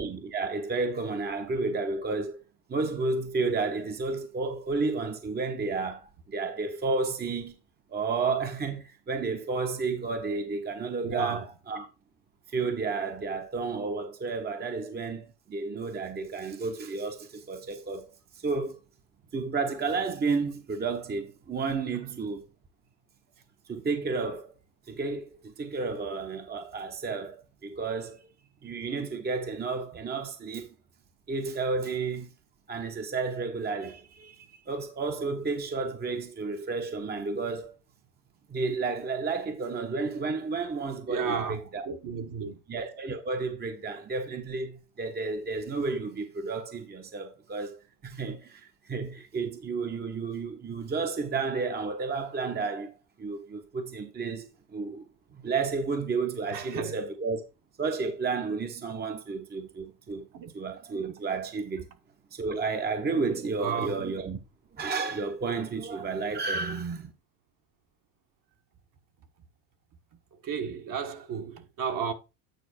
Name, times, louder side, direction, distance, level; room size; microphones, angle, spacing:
voice 1, 0.0-2.4 2.7-7.5 7.9-11.9 12.5-18.1 18.3-18.8 19.3-22.5 23.7-24.5 24.9-28.2 28.6-30.7 31.3-32.3 32.7-37.7 38.5-41.9 42.7-55.0 55.4-57.4 57.8-60.3 60.5-61.9 62.3-64.4 64.7-67.1, right 4 dB, 20° right, 1.1 m, -32 dB
voice 2, 11.0-11.5 41.1-42.6 56.5-57.0 60.3-60.5 63.6-63.9 64.2-64.4 70.4-72.1, right 6 dB, 40° right, 1.4 m, -33 dB
9.4 x 4.1 x 4.3 m
hypercardioid pair, 85°, 49 cm